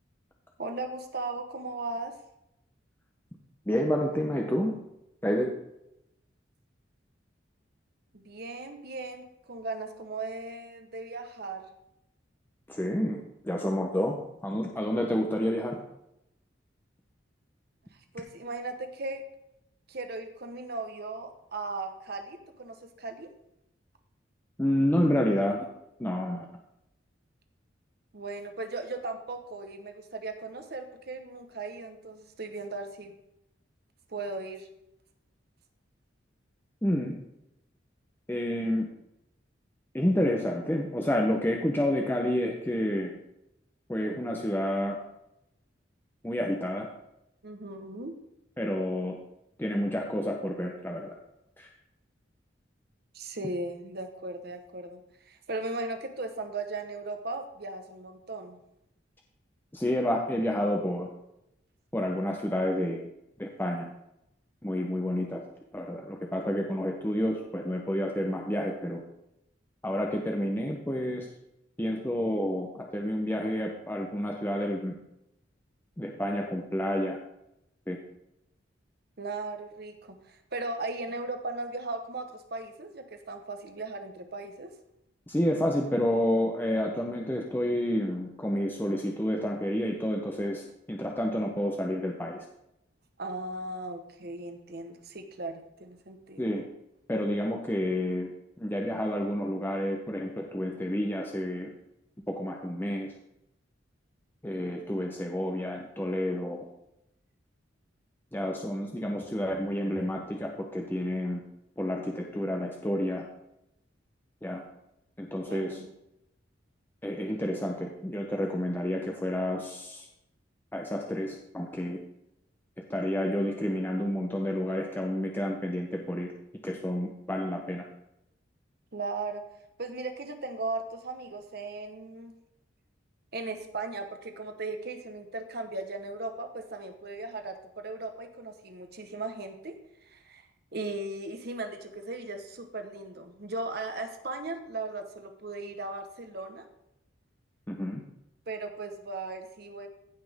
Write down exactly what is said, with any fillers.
Hola Gustavo, ¿cómo vas? Bien, Valentina, ¿y tú? ¿Qué hay de- Bien, bien, con ganas como de, de viajar. Sí, ya somos dos. ¿A dónde, a dónde te gustaría viajar? Pues imagínate que quiero ir con mi novio a Cali. ¿Tú conoces Cali? Mm, No, en realidad, no, no, no. Bueno, pues yo, yo tampoco y me gustaría conocer porque nunca he ido, entonces estoy viendo a ver si puedo ir. Mm, eh, es interesante. O sea, lo que he escuchado de Cali es que pues, es una ciudad muy agitada, Ujú. pero tiene muchas cosas por ver, la verdad. Sí, de acuerdo, de acuerdo. Pero me imagino que tú estando allá en Europa viajas un montón. Sí, he, va- he viajado por, por algunas ciudades de, de España, muy, muy bonitas, la verdad. Lo que pasa es que con los estudios pues no he podido hacer más viajes, pero ahora que terminé, pues pienso hacerme un viaje a alguna ciudad del- de España con playa. Sí. Claro, rico. Pero ahí en Europa no has viajado como a otros países, ya que es tan fácil viajar entre países. Sí, es fácil, pero eh, actualmente estoy con mi solicitud de extranjería y todo, entonces, mientras tanto, no puedo salir del país. Ah, ok, entiendo. Sí, claro, tiene sentido. Sí, pero digamos que ya he viajado a algunos lugares, por ejemplo, estuve en Sevilla hace un poco más de un mes, eh, estuve en Segovia, en Toledo. Ya son, digamos, ciudades muy emblemáticas porque tienen, por la arquitectura, la historia, ya. Entonces, es, es interesante. Yo te recomendaría que fueras a esas tres, aunque estaría yo discriminando un montón de lugares que aún me quedan pendientes por ir y que son, valen la pena. Claro. Pues mira que yo tengo hartos amigos en, en España, porque como te dije que hice un intercambio allá en Europa, pues también pude viajar harto por Europa y conocí muchísima gente. Y, y sí, me han dicho que Sevilla es súper lindo. Yo a, a España, la verdad, solo pude ir a Barcelona, Ujú. pero pues voy a ver si voy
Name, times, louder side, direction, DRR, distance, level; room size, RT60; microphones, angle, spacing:
voice 1, 0.6-2.2 8.1-11.7 18.1-19.3 19.9-23.3 28.1-33.1 34.1-34.7 47.4-48.2 53.1-55.0 55.3-58.6 79.2-84.7 93.2-96.5 115.5-115.9 128.9-129.4 129.8-132.3 133.3-139.7 140.0-140.4 140.7-146.7 148.5-149.9, right 2 dB, 55° right, 7 dB, 1.1 m, -37 dB
voice 2, 3.7-4.8 5.2-5.5 12.7-15.8 24.6-25.7 26.0-26.5 36.8-37.1 38.3-38.9 39.9-43.2 43.9-45.0 46.2-46.9 48.6-49.2 49.6-51.1 51.6-51.7 59.7-61.1 61.9-63.1 63.4-63.9 64.6-65.4 65.7-69.0 69.8-71.3 71.8-74.9 76.0-77.2 77.9-78.0 85.3-92.5 96.4-96.7 97.1-98.3 98.6-101.7 102.3-103.1 104.4-106.7 108.3-111.4 111.8-113.3 114.4-114.6 115.2-115.8 117.0-120.1 120.7-122.0 122.9-126.3 126.6-127.8 147.7-148.0, left 1 dB, 10° left, 1 dB, 0.8 m, -29 dB
15.5 x 5.9 x 3.6 m, 0.84 s
head